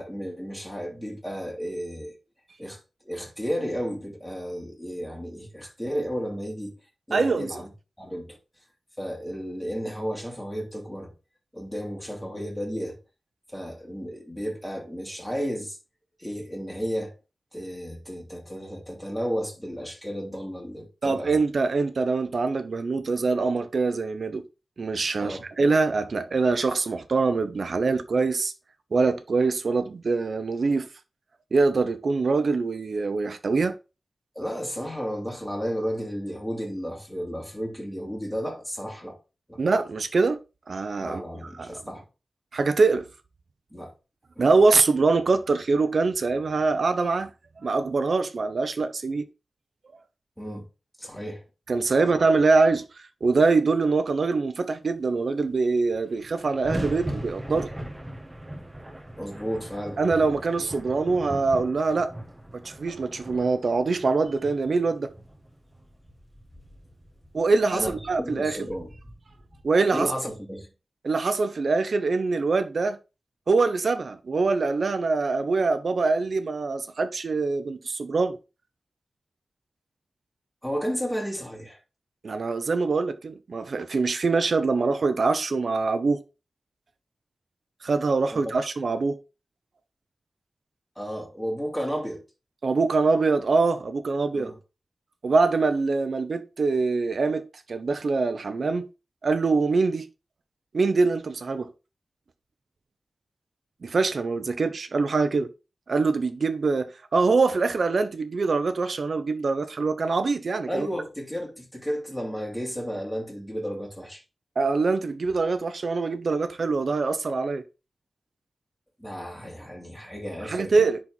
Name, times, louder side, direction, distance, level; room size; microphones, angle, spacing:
voice 1, 0.0-2.1 2.6-2.8 3.0-6.7 7.1-7.7 8.0-8.4 9.0-11.1 11.5-13.0 13.5-15.8 16.2-17.1 17.5-21.4 25.2-25.5 34.3-39.2 39.5-39.6 41.0-42.0 43.7-43.9 44.4-44.5 50.4-50.6 51.0-51.4 51.9-52.2 59.2-60.0 60.6-60.7 67.7-67.9 68.2-68.9 69.9-70.7 80.6-81.8 88.3-88.5 91.0-92.2 94.3-94.6 110.7-114.2 119.0-120.7, equal, ahead, 2.7 m, -33 dB
voice 2, 7.1-7.6 21.0-24.4 24.8-28.5 28.9-30.9 31.5-33.7 39.6-40.4 40.7-41.2 41.6-41.7 42.5-43.1 44.4-47.3 47.6-49.3 51.7-52.8 53.2-57.7 60.0-62.1 62.5-65.1 67.3-68.7 69.6-70.1 71.0-73.0 73.5-78.4 82.2-86.2 87.8-89.2 92.6-94.5 95.2-98.9 99.2-100.0 100.7-101.7 103.8-105.5 105.9-106.9 107.1-110.9 114.6-117.6 120.4-121.0, right 4 dB, 65° right, 0.9 m, -24 dB
sound 1, 55.5-55.6 55.7-70.1, right 1 dB, 15° right, 2.2 m, -40 dB
10.5 x 4.4 x 4.0 m
wide cardioid pair, 110°, 0 cm